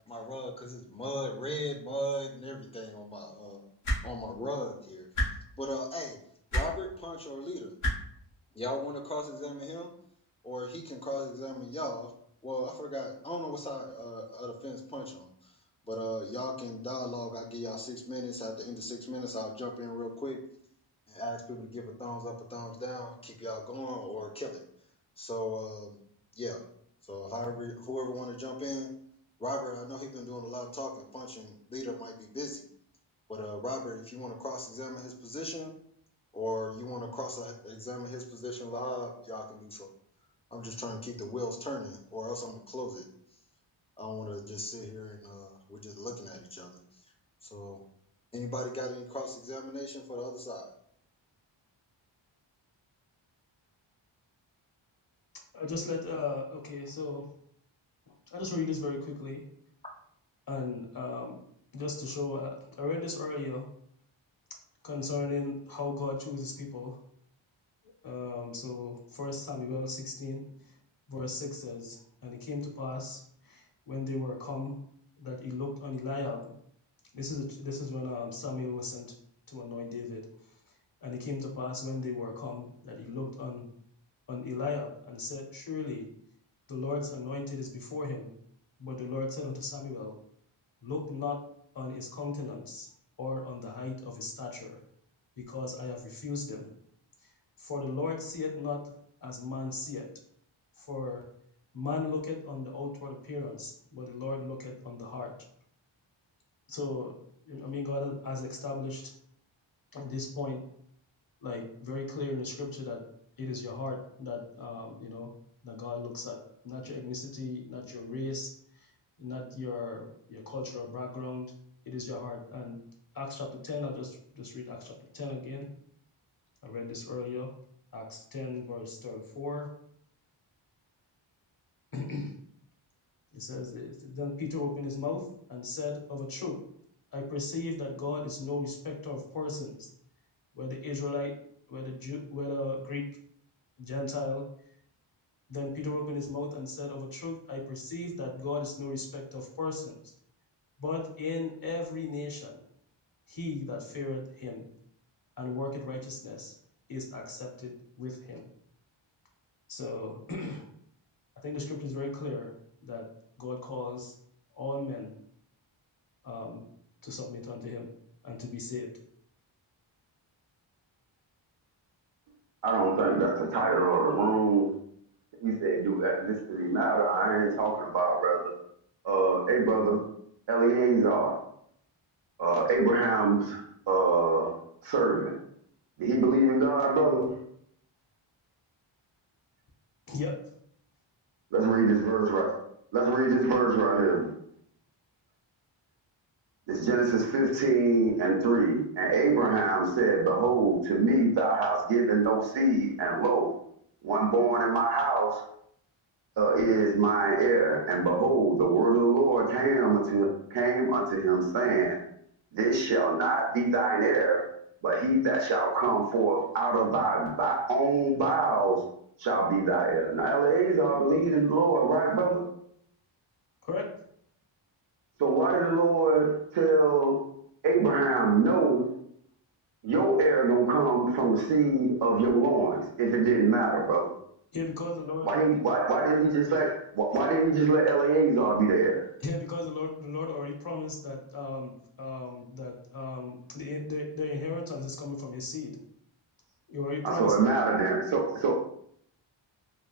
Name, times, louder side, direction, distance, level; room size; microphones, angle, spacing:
voice 1, 0.1-3.6 4.0-5.3 5.6-6.2 6.5-7.7 8.5-9.9 10.4-12.1 12.4-15.5 15.8-20.4 21.1-24.6 25.2-26.0 26.4-26.6 27.0-28.9 29.4-32.6 33.3-35.7 36.3-39.9 40.5-43.0 44.0-46.8 47.4-47.8 48.3-50.7, left 1 dB, 15° left, 0.4 m, -38 dB
sound 1, 3.8-4.0 5.1-5.3 6.5-6.7 7.8-7.9 9.2-9.3, equal, 80° left, 1.0 m, -27 dB
voice 2, 55.5-57.3 58.3-59.4 60.5-61.4 61.7-63.7 64.8-67.0 68.0-70.4 71.1-72.0 72.2-73.2 73.4-74.8 75.2-76.5 77.1-79.1 79.5-80.2 81.0-83.7 84.3-86.1 86.7-88.3 88.8-90.1 90.8-91.4 91.7-92.9 93.2-94.8 95.4-96.7 97.6-98.9 99.2-100.1 100.8-101.2 101.7-105.3 106.7-107.2 107.5-109.1 109.9-110.6 111.4-113.0 113.4-115.3 115.6-116.4 116.6-118.5 119.2-121.5 121.9-122.8 123.1-125.7 126.6-127.5 127.9-129.7 131.9-132.3 133.3-136.6 137.1-139.9 140.5-141.3 141.7-143.0 143.8-144.4 145.5-150.0 150.8-152.6 153.3-154.7 155.4-156.5 156.9-157.7 158.0-158.4 159.7-160.7 161.4-162.5 162.8-163.1 163.4-164.1 164.5-165.1 166.2-166.6 167.0-167.9 168.2-168.9 190.1-190.4 223.6-223.9 234.5-235.3 239.2-241.7 242.0-245.8 246.7-247.5, left 3 dB, 45° left, 0.8 m, -36 dB
voice 3, 172.6-174.7 175.4-178.5 179.0-180.0 180.5-181.4 182.4-184.5 184.8-185.3 186.0-187.4 191.5-192.6 192.9-194.3 196.7-203.6 204.0-205.5 206.4-212.0 212.5-214.4 214.8-218.8 219.2-222.5 225.2-227.2 227.6-228.9 229.8-234.1 235.2-239.1 247.0-248.5, right 3 dB, 60° right, 0.6 m, -25 dB
3.3 x 2.4 x 2.4 m
cardioid pair, 70°, 50 cm